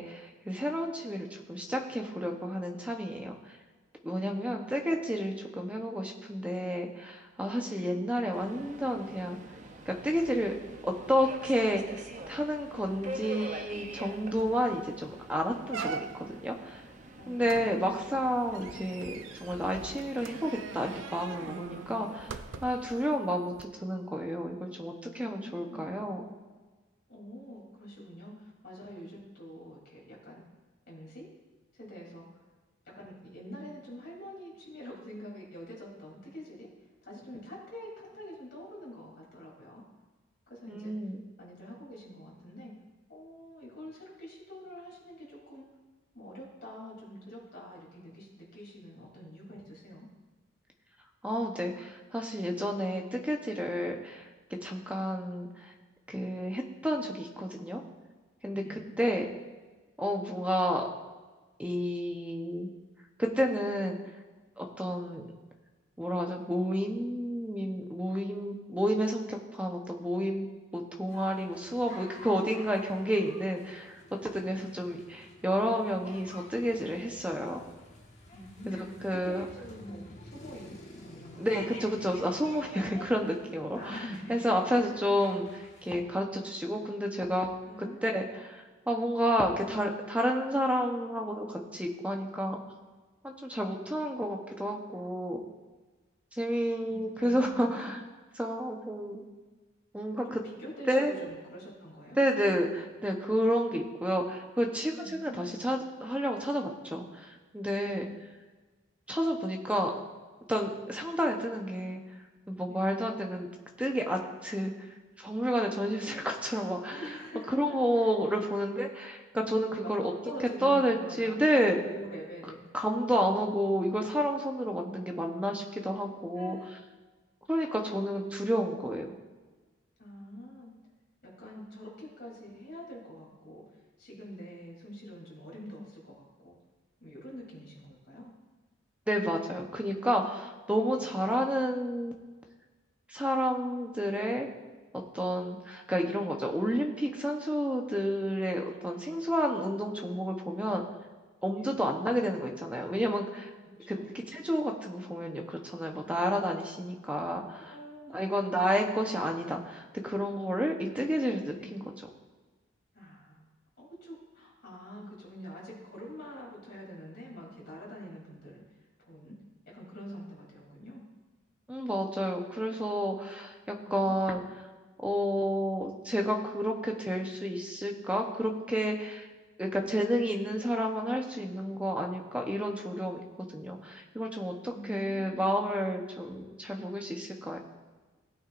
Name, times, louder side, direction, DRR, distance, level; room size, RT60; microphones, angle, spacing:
voice 1, 0.0-3.6 4.0-9.4 9.9-10.5 10.8-11.8 12.3-16.8 17.3-26.3 40.7-41.2 51.2-54.3 54.6-55.7 56.1-57.8 58.4-59.3 60.0-60.9 61.6-62.7 63.2-64.0 64.6-65.3 66.0-70.5 70.7-77.6 78.7-79.4 81.4-84.0 84.3-87.5 87.8-92.6 93.2-95.4 96.4-98.0 98.4-99.2 99.9-100.4 100.9-101.1 102.2-108.1 109.1-109.9 110.5-112.0 112.5-113.5 113.8-114.7 115.2-117.0 117.5-120.1 120.6-121.8 122.7-126.6 127.5-129.1 139.1-142.1 143.1-144.5 144.9-150.8 151.4-153.5 153.9-157.7 158.1-161.8 171.7-174.4 175.0-179.3 179.6-187.6, equal, 5° right, 2 dB, 0.9 m, -30 dB
voice 2, 4.1-4.6 7.5-8.1 17.2-17.8 25.2-25.9 27.1-30.4 30.9-31.3 31.7-32.4 32.8-36.7 37.0-39.8 40.5-41.1 41.4-42.7 43.1-45.7 46.1-50.1 58.6-58.9 74.5-74.7 78.3-81.7 83.7-84.9 87.7-88.4 96.8-97.9 100.2-102.2 105.0-105.7 107.8-108.0 112.7-112.8 116.0-116.3 116.9-118.4 119.6-121.3 121.9-122.6 123.0-123.6 126.3-126.7 127.6-127.8 130.0-130.7 131.2-136.6 137.0-138.3 148.6-149.2 151.6-151.7 153.6-154.2 157.6-158.2 158.9-159.0 161.6-161.7 162.9-163.5 163.8-168.6 169.0-169.4 169.6-171.0 173.8-174.4 184.7-185.4, equal, 55° left, -3 dB, 3.4 m, -46 dB
Subway metro underground, 8.3-22.9, right 1 dB, 40° right, 0.7 m, -46 dB
Door Creak, 13.9-14.0 14.4-14.7 15.1-15.2 15.7-16.4 17.4-22.9 23.5-23.6, right 5 dB, 75° right, 0.5 m, -42 dB
sound 1, 71.1-86.0, left 2 dB, 35° left, 1.6 m, -51 dB
16.5 x 8.7 x 2.6 m, 1.3 s
head